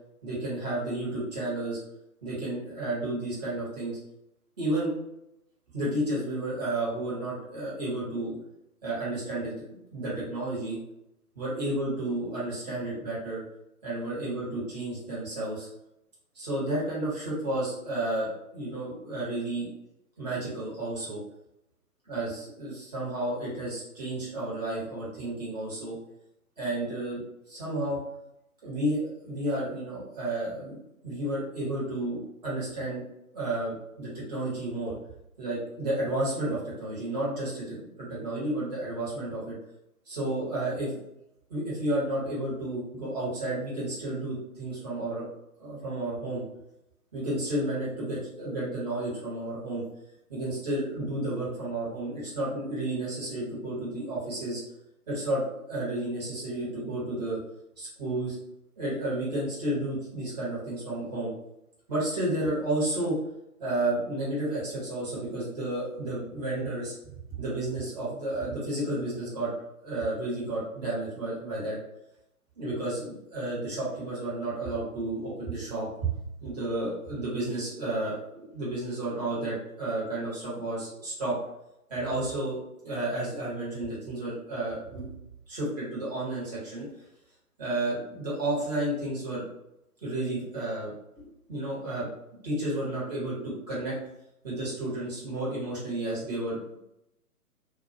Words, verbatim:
they can have the YouTube channels, they can uh, do these kind of things. Even the teachers we were uh, who were not uh, able to uh, understand it, the technology, were able to understand it better and were able to change themselves. So that kind of shift was uh, you know uh, really magical also, as uh, somehow it has changed our life, our thinking also. And uh, somehow we we are you know uh, we were able to understand uh, the technology more, like the advancement of technology, not just the te- technology but the advancement of it. So uh, if if we are not able to go outside, we can still do things from our uh, from our home. We can still manage to get get the knowledge from our home. We can still do the work from our home. It's not really necessary to go to the offices. It's not uh, really necessary to go to the schools. It, uh, we can still do these kind of things from home. But still there are also uh, negative aspects also, because the the vendors, the business of the uh, the physical business got uh, really got damaged by, by that, because uh, the shopkeepers were not allowed to open the shop. The the business uh, the business on all that uh, kind of stuff was stopped. And also uh, as I mentioned, the things were uh, shifted to the online section. Uh, the offline things were really uh, you know uh, teachers were not able to connect with the students more emotionally as they were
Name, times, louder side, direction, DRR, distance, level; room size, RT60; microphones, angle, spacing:
voice 1, 0.2-1.8 2.2-4.0 4.6-4.9 5.7-8.3 8.8-10.8 11.3-13.4 13.8-15.7 16.3-19.7 20.2-21.2 22.1-26.0 26.6-28.0 28.6-30.8 31.0-33.0 33.3-34.9 35.4-39.5 40.1-41.0 41.5-45.2 45.6-46.4 47.1-49.8 50.3-54.6 55.1-57.4 57.8-58.4 58.8-61.3 61.9-63.2 63.6-69.5 69.8-71.8 72.5-76.1 76.4-81.3 81.9-82.6 82.8-85.1 85.5-86.9 87.6-89.4 90.0-90.9 91.5-92.1 92.4-94.0 94.4-96.8, right 1 dB, 25° right, -7 dB, 0.9 m, -32 dB
2.2 x 2.1 x 2.6 m, 0.84 s
figure-of-eight pair, 140°, 46 cm